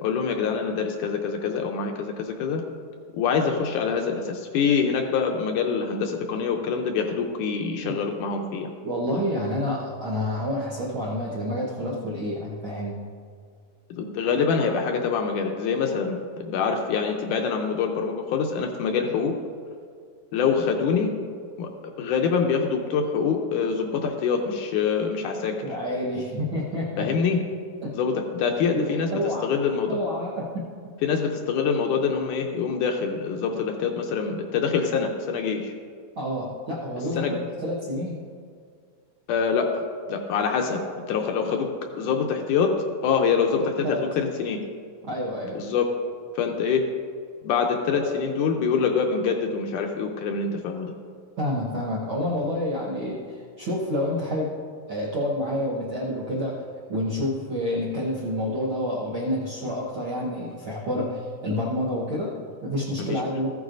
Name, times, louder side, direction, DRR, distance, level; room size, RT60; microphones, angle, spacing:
voice 1, 0.0-2.6 3.1-8.7 13.9-19.4 20.3-21.1 21.6-21.7 22.0-25.5 27.0-27.4 27.9-29.1 29.4-30.0 31.0-35.7 37.2-37.4 39.3-39.8 40.1-40.8 41.1-41.7 42.0-42.7 43.0-44.6 45.6-45.9 46.4-46.8 47.4-50.9 63.0-63.2, left 6 dB, 75° left, 3 dB, 2.0 m, -25 dB
voice 2, 8.8-13.0 25.6-27.1 27.8-27.9 28.7-29.5 29.9-30.6 36.2-38.2 43.8-44.0 45.0-45.6 47.9-48.1 51.4-54.5 54.9-63.5, left 1 dB, 65° right, -6 dB, 1.3 m, -28 dB
14.5 x 9.4 x 2.6 m, 2.1 s
omnidirectional pair, 4.0 m